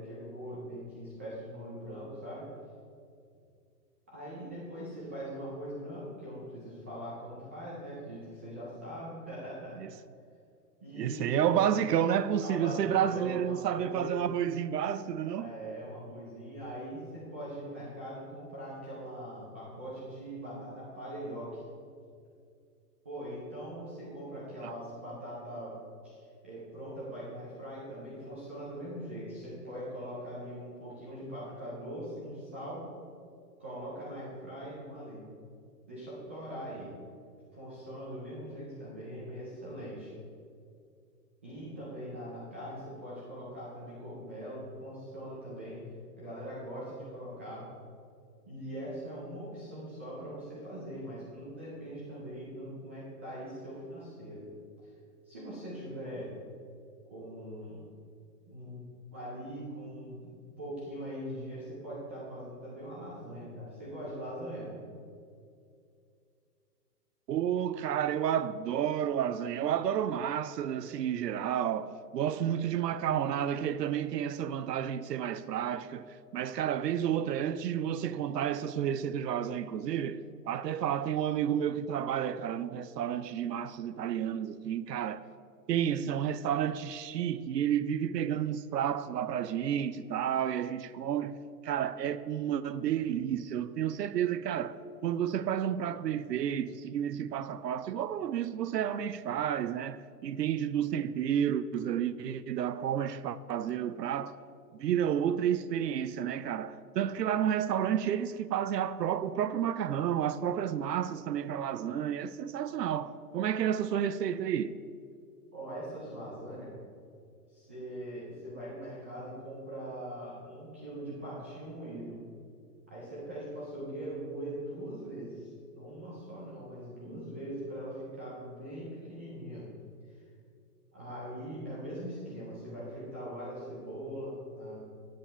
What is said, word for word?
Ficou meio que espécie de molho branco, sabe? Aí depois você faz o arroz branco, que eu não preciso falar como faz, né? Acredito que você já sabe. Esse, esse aí é o E basicão, não é é o possível ser basicão, brasileiro e não saber fazer um arrozinho básico, né, não? é um arrozinho. Aí você pode ir no mercado e comprar aquela pacote de batata palha nhoque. Pô, então você compra Ah, aquelas batata é, pronta para ir na airfry também funciona do mesmo jeito. Você põe, coloca ali um pouquinho de páprica doce, um sal, coloca na airfry, mano, e deixa torar aí. Funciona do mesmo jeito também, é excelente. E também na, na carne você pode colocar também cogumelo, funciona também. A galera gosta de colocar. E essa é uma opção só para você fazer, mas tudo depende também do como é que tá aí seu financeiro. Se você tiver com um- ali com um pouquinho aí de dinheiro, você pode estar fazendo também uma lasanha, cara. Você gosta de lasanha? Ô, cara, eu adoro lasanha, eu adoro massas assim em geral. Gosto muito de macarronada, que aí também tem essa vantagem de ser mais prática. Mas, cara, vez ou outra, antes de você contar essa sua receita de lasanha, inclusive, até falar, tem um amigo meu que trabalha, cara, num restaurante de massas italianas, assim, cara, pensa, é um restaurante chique, e ele vive pegando uns pratos lá pra gente e tal, e a gente come. Cara, é uma delícia. Eu tenho certeza, cara, quando você faz um prato bem feito, seguindo esse passo a passo, igual pelo visto você realmente faz, né? Entende dos temperos ali, da forma de fazer o prato, vira outra experiência, né, cara? Tanto que lá no restaurante, eles que fazem a pró o próprio macarrão, as próprias massas também para lasanha, é sensacional. Como é que é essa sua receita aí? Ó, essa de lasanha, você você vai no mercado e compra um quilo de patinho moído. Aí você pede pro açougueiro moer duas vezes. Não uma só, não, mas duas vezes para ela ficar bem pequenininha. Aí é o mesmo esquema. Você vai fritar o alho e a cebola,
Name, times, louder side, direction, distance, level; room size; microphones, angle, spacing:
voice 1, 0.0-2.5 4.1-9.8 10.8-11.6 12.4-14.2 15.4-21.6 23.0-32.9 33.6-35.2 35.9-36.9 37.5-40.1 41.4-45.9 46.2-47.7 48.5-54.5 55.3-56.3 57.1-57.8 58.5-58.8 59.1-64.7 115.5-116.7 117.5-122.2 122.9-129.7 130.1-130.2 130.9-134.8, right 1 dB, 10° right, 0.4 m, -41 dB
voice 2, 11.0-15.5 24.6-24.7 67.3-85.2 85.7-104.4 104.7-114.8, right 9 dB, 80° right, 0.6 m, -31 dB
9.3 x 7.6 x 4.4 m
hypercardioid pair, 140°, 48 cm